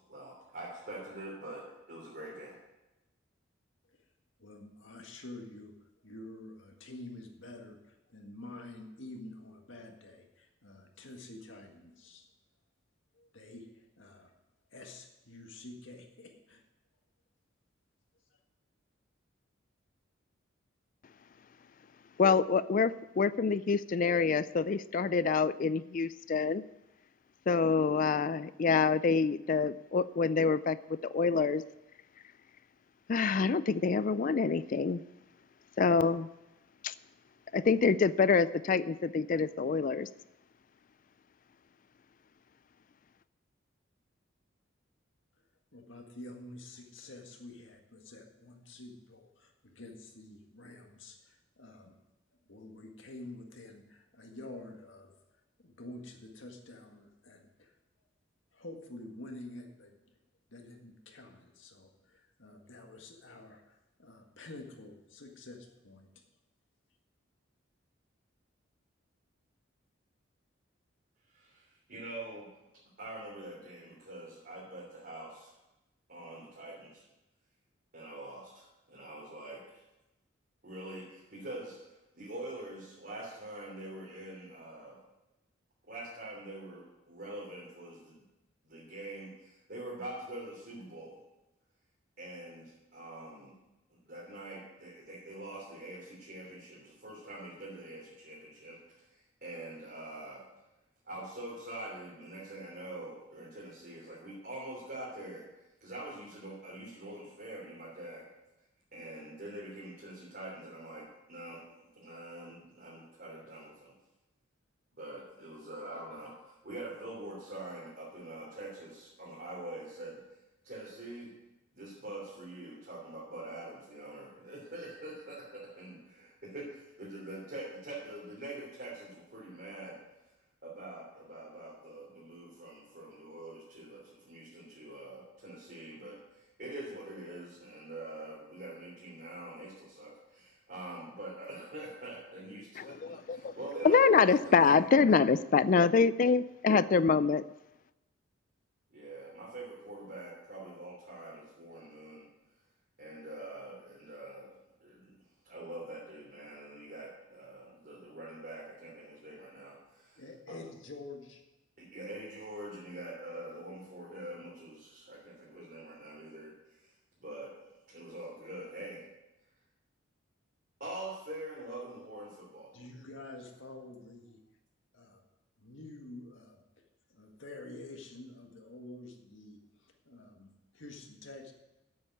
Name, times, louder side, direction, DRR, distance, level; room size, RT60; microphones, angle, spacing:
voice 1, 0.1-2.6 71.3-72.5 73.0-75.5 76.1-77.0 77.9-79.8 80.6-85.0 85.9-88.2 88.6-91.2 92.2-93.6 94.0-100.4 101.0-105.5 105.8-108.3 108.9-113.9 115.0-120.2 120.6-121.3 121.7-130.0 130.6-144.8 146.7-146.8 148.9-152.3 153.0-154.5 154.8-155.2 155.4-160.2 161.8-166.9 167.2-169.0 170.8-172.7, right 1 dB, 50° right, -6 dB, 3.3 m, -45 dB
voice 2, 4.4-5.7 6.0-12.3 13.1-14.3 14.7-16.6 45.7-52.0 52.5-55.1 55.6-57.8 58.5-60.0 60.5-66.1 160.2-161.4 172.7-174.4 174.9-175.2 175.6-176.6 177.1-181.5, left 2 dB, 75° left, 2 dB, 1.8 m, -48 dB
voice 3, 22.2-26.6 27.5-30.8 31.0-31.6 33.1-35.0 35.8-36.3 36.8-36.9 37.5-40.1 142.8-143.5 143.8-147.5, left 5 dB, 45° left, 17 dB, 0.4 m, -26 dB
8.7 x 8.4 x 9.4 m, 0.96 s
head